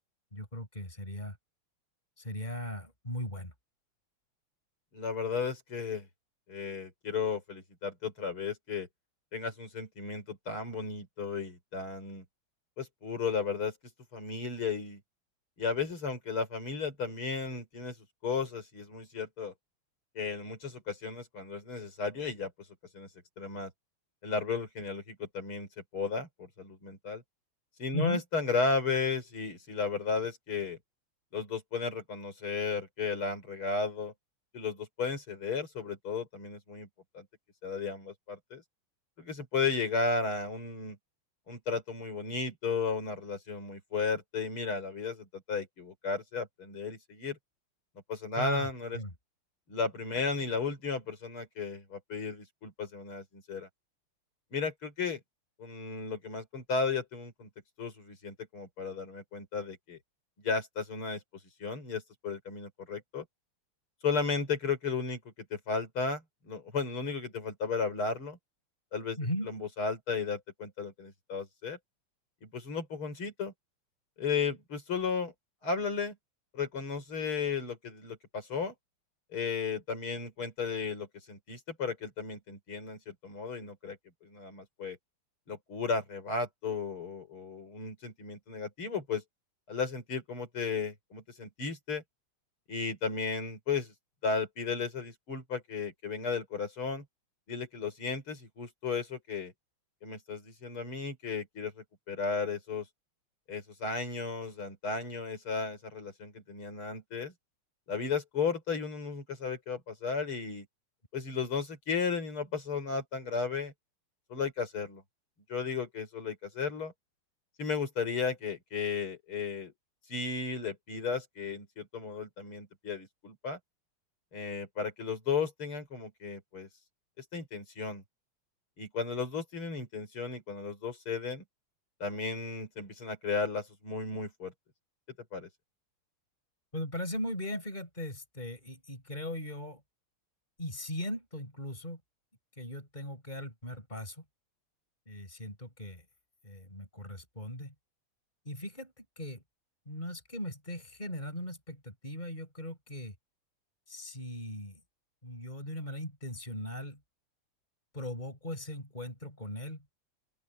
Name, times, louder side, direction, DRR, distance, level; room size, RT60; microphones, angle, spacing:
voice 1, 0.3-1.4 2.2-3.5 27.9-28.2 48.3-49.1 69.2-69.5 136.7-139.8 140.6-142.0 142.6-144.2 145.1-146.1 146.4-147.7 148.5-149.4 149.9-153.1 153.9-154.8 155.2-157.0 157.9-159.9, left 1 dB, 20° left, 5.3 m, -38 dB
voice 2, 4.9-6.1 6.5-8.9 9.3-12.2 12.8-13.7 14.1-15.0 15.6-18.0 18.2-19.5 20.2-22.5 22.9-23.1 23.4-23.7 24.2-25.7 25.9-27.2 27.8-30.8 31.3-34.1 34.5-36.9 37.1-37.3 37.6-38.6 39.2-41.0 41.5-47.4 48.1-49.0 49.7-53.7 54.5-55.2 55.6-57.5 57.8-60.0 60.4-61.2 61.6-63.3 64.0-65.2 65.5-68.4 68.9-69.2 69.5-71.8 72.4-73.5 74.2-75.3 75.6-76.2 76.5-78.7 79.3-84.0 84.2-85.0 85.5-89.2 89.7-92.0 92.7-93.9 94.2-97.0 97.5-99.5 100.0-102.9 103.5-107.3 107.9-110.7 111.1-113.7 114.3-115.0 115.5-116.9 117.6-119.7 120.1-123.6 124.3-126.7 127.2-128.0 128.8-131.4 132.0-134.5 135.3-135.5, left 5 dB, 75° left, 5.7 m, -34 dB
open air
omnidirectional pair, 2.4 m